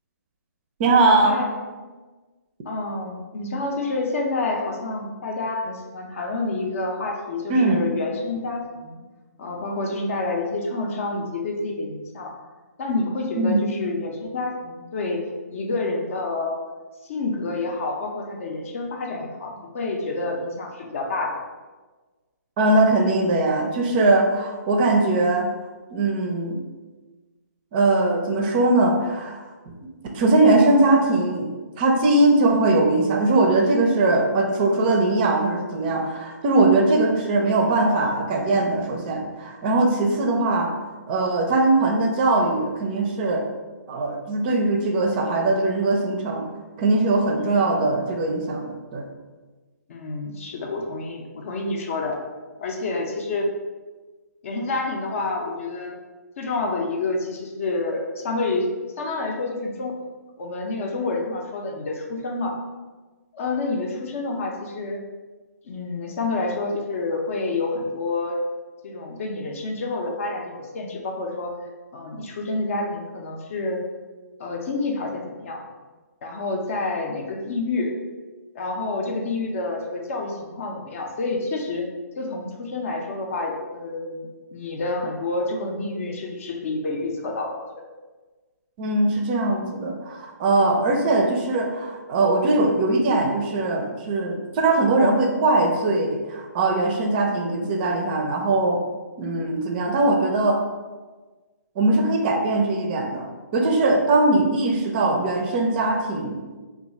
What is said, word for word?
你好。嗯，你知道，就是现在好像大家很喜欢谈论的一个话题，就是嗯原生家庭，呃，包括就是带来的一些创伤以及对自己的影响。那你会觉得，就嗯是原生家庭对一个人的性格也好，包括他的人生发展也好，你会觉得影响是比较大的吗？啊，那肯定的呀，就是我感觉，嗯呃，怎么说呢？首先，原生家庭它基因就会有影响，就是我觉得这个是呃，除除了领养或者是怎么样，就是我觉得这个是没有办法改变的。首先，然后其次的话，呃，家庭环境的教育肯定是呃，就是对于这个小孩的这个人格形成，肯定是有很重要的这个影响的。对。嗯，是的，我同意，我同意你说的。而且其实原生家庭的话，我觉得最重要的一个其实是相对于相当来说就是中我们那个中国人经常说的你的出生嘛。呃，那你的出身的话，其实，嗯，相对来说就是会有很多这种对你人生之后的发展这种限制，包括说，嗯、你出生的家庭可能是，呃，经济条件怎么样，然后在哪个地域，然后这个地域的这个教育情况怎么样，所以确实就从出生来说的话，嗯、你的很多之后的命运甚至是可以被预测到的，我觉得。嗯，是这样子的，呃，而且就是，呃，我觉得有有一点就是是，虽然很多人会怪罪呃原生家庭给自己带来啥，然后嗯怎么样，但我觉得我们是可以改变这一点的，尤其是当你意识到原生家庭。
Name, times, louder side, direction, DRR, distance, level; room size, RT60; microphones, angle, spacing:
voice 1, 0.8-1.4 7.5-7.8 13.4-13.7 22.6-25.5 25.9-26.6 27.7-29.4 30.1-31.5 31.8-40.7 41.1-43.4 43.9-46.4 46.8-49.0 88.8-98.8 99.2-100.6 101.8-103.3 103.5-106.4, right 2 dB, 30° right, 2 dB, 0.4 m, -20 dB
voice 2, 2.7-9.0 9.4-12.4 12.8-15.2 15.5-16.6 17.0-21.4 26.3-26.6 40.0-40.2 47.4-47.7 49.9-52.2 52.6-53.5 54.4-56.0 56.4-60.0 60.4-62.6 63.3-65.0 65.6-68.4 68.8-71.5 71.9-73.9 74.4-75.6 76.2-78.0 78.5-81.9 82.2-87.6, left 3 dB, 50° left, 2 dB, 0.5 m, -28 dB
2.4 x 2.3 x 4.0 m, 1.3 s
figure-of-eight pair, 140°, 10 cm